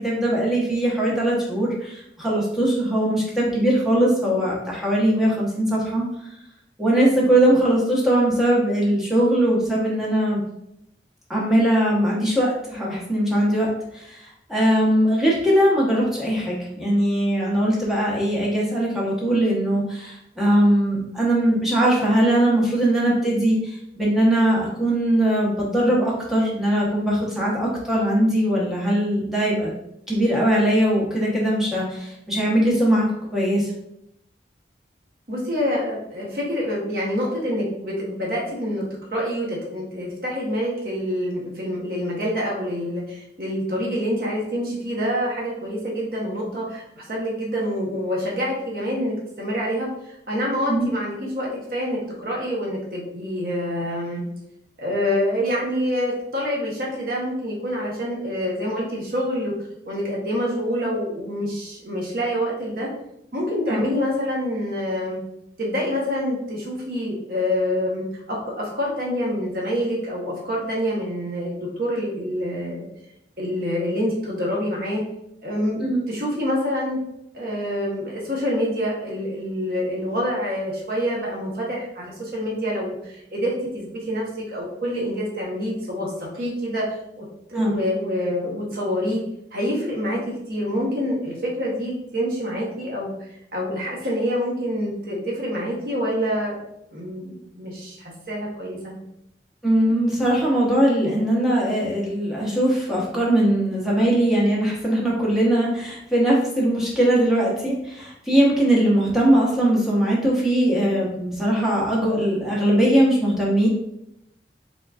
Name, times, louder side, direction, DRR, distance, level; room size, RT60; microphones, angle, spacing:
voice 1, 0.0-6.0 6.8-10.4 11.3-29.7 30.1-33.0 33.3-33.7 50.7-50.9 63.7-63.8 75.8-76.0 87.5-87.8 99.6-113.7, right 1 dB, ahead, -5 dB, 0.9 m, -20 dB
voice 2, 35.3-38.8 39.1-54.3 54.8-59.5 59.9-62.9 63.3-65.2 65.6-72.8 73.4-75.0 75.4-77.0 77.3-89.2 89.5-93.1 93.5-96.6 96.9-98.9, equal, 50° right, -3 dB, 0.9 m, -26 dB
3.7 x 3.6 x 2.3 m, 0.80 s
head